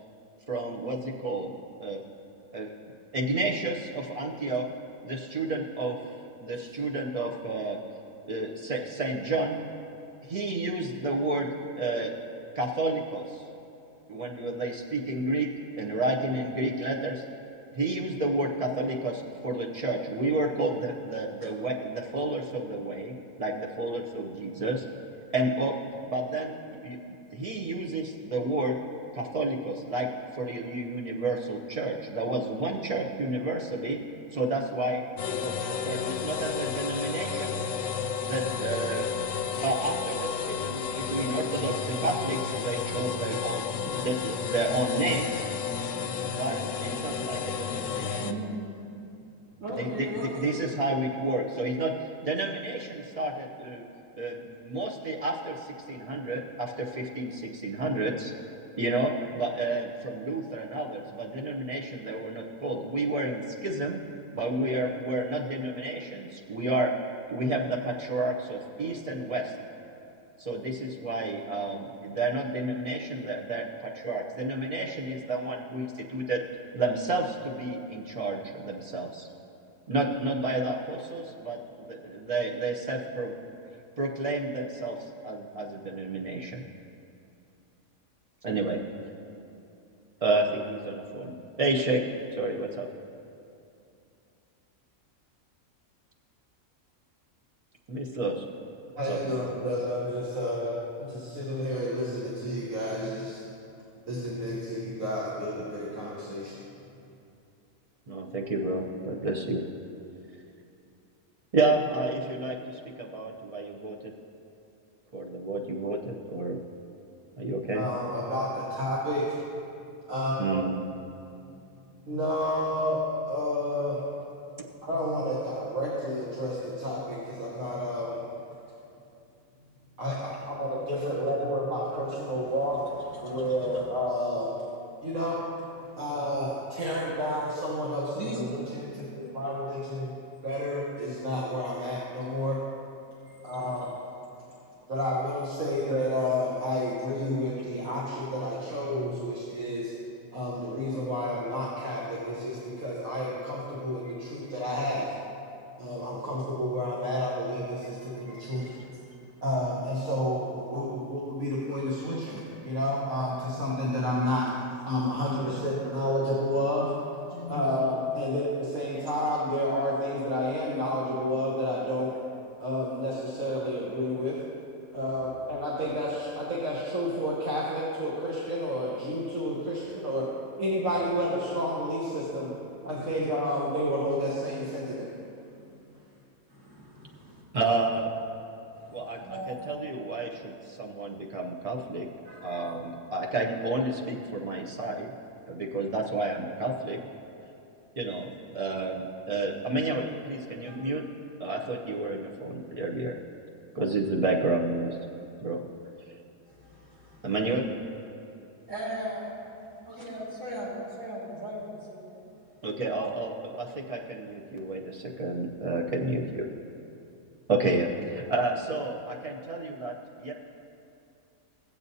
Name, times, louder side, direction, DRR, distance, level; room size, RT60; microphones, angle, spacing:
voice 1, 0.5-1.5 1.8-2.0 2.5-2.7 3.1-4.6 5.0-6.0 6.4-7.8 8.3-9.6 10.3-11.5 11.8-12.1 12.6-13.4 14.1-15.5 15.8-17.2 17.7-24.9 25.3-25.7 26.1-28.8 29.1-30.1 30.3-34.0 34.3-37.6 38.2-39.0 39.6-43.7 44.0-45.5 46.3-48.2 49.7-51.9 52.2-53.8 54.2-58.3 58.8-64.0 64.3-66.9 67.3-69.5 70.4-76.4 76.7-79.3 79.9-83.3 84.0-85.0 85.2-86.7 88.4-88.8 90.2-92.0 92.3-92.9 97.9-98.4 99.1-99.4 108.1-109.7 111.5-114.1 115.1-116.6 117.4-117.9 120.4-120.8 124.6-124.7 187.5-188.1 188.9-192.1 192.4-195.1 195.5-197.0 198.0-201.0 201.4-203.1 203.7-205.0 205.4-205.6 207.2-207.7 212.6-216.5 217.5-220.3, right 2 dB, 40° right, 1 dB, 0.5 m, -30 dB
sound 1, 35.2-48.3, left 7 dB, 70° left, 0.9 m, -32 dB
voice 2, 49.6-50.5 132.3-132.5 133.1-133.8 135.8-136.0 138.1-138.7 143.2-143.5 154.0-154.1 158.0-158.8 165.5-165.6 167.3-167.7 174.9-175.0 183.0-183.1 186.5-187.4 188.7-189.7 192.2-192.7 198.1-198.2 200.6-200.9 206.5-207.3 208.7-209.4 209.7-212.1 212.5-212.6 212.9-213.2, right 1 dB, 60° right, -9 dB, 2.6 m, -39 dB
voice 3, 99.0-103.4 104.1-106.6 117.7-119.4 120.1-120.6 122.0-124.0 124.8-128.3 130.0-132.8 133.2-134.6 135.0-135.4 136.0-140.1 140.4-142.6 143.4-143.9 144.9-149.9 150.3-155.1 155.8-158.7 159.4-166.9 167.5-172.2 172.6-174.4 174.9-180.3 180.6-182.5 182.8-185.1 186.0-186.1, equal, 75° right, -6 dB, 1.6 m, -30 dB
15.0 x 8.6 x 2.7 m, 2.6 s
omnidirectional pair, 1.5 m